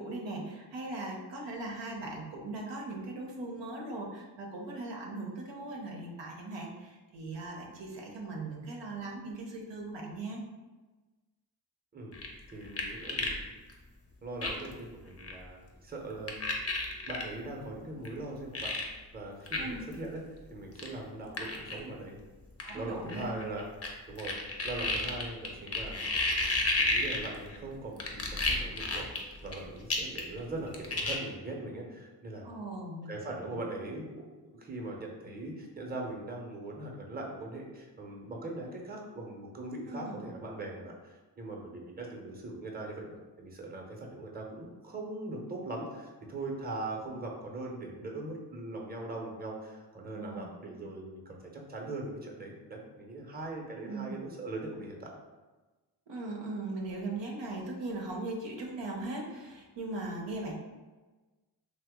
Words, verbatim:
này nè, hay là có thể là hai bạn cũng đã có những cái đối phương mới rồi và cũng có thể là ảnh hưởng tới cái mối quan hệ hiện tại chẳng hạn. Thì, à, bạn chia sẻ cho mình những cái lo lắng, những cái suy tư của bạn nha. Ừm, thì mình nghĩ là lo lắng đầu tiên của mình là sợ là bạn ấy đang có những cái mối lo riêng của bạn, và khi mình Ừm. xuất hiện ấy, thì mình sẽ làm đảo lộn cuộc sống bạn ấy. Lo lắng thứ hai là đúng rồi, lo lắng thứ hai đó chính là mình nghĩ là bạn ấy không còn tình cảm với mình nữa, và bạn ấy sẽ để ra rất là, kiểu, hận mình, ghét mình ấy. Nên là Ồ, mình cái phản ứng của bạn ấy khi mà nhận thấy nhận ra mình đang muốn hàn gắn lại mối quan hệ, ừm, bằng cách này cách khác, bằng một cương vị khác, có thể ừm, là bạn bè chẳng hạn. Nhưng mà bởi vì mình đã từng đối xử với người ta như vậy mà, thì mình sợ là cái phản ứng của người ta cũng không được tốt lắm, thì thôi thà không gặp còn hơn để đỡ mất lòng nhau, đau lòng nhau, còn hơn là gặp ờ, để rồi mình còn phải chắc chắn hơn về cái chuyện đấy. Đấy, mình nghĩ là hai cái đấy là hai ừm. cái nỗi sợ lớn nhất của mình hiện tại. Ừm, ừm, mình hiểu cảm giác này, tất nhiên là hổng dễ chịu chút nào hết. Nhưng mà nghe bạn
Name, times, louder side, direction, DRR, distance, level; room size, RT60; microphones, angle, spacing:
voice 1, 0.0-10.4 19.6-19.9 22.6-23.3 32.4-33.1 33.5-33.6 39.9-40.2 50.2-50.5 53.8-54.2 56.1-60.6, right 2 dB, 65° right, -1 dB, 0.7 m, -39 dB
sound 1, 12.1-13.4 13.7-13.8 14.4-14.7 15.2-15.3 16.3-17.2 18.0-18.1 18.5-18.9 19.5-19.6 19.9-20.0 20.8-20.9 21.4-21.7 22.6-23.9 24.2-27.6 28.0-29.5 29.9-30.4 30.7-31.2, left 2 dB, 30° left, 0.7 m, -31 dB
voice 2, 12.5-13.5 14.2-16.6 17.1-20.2 20.5-22.2 22.7-23.7 24.1-26.1 26.8-32.5 33.1-55.1, right 2 dB, 20° right, 0 dB, 0.8 m, -41 dB
2.8 x 2.2 x 3.5 m, 1.2 s
cardioid pair, 45°, 47 cm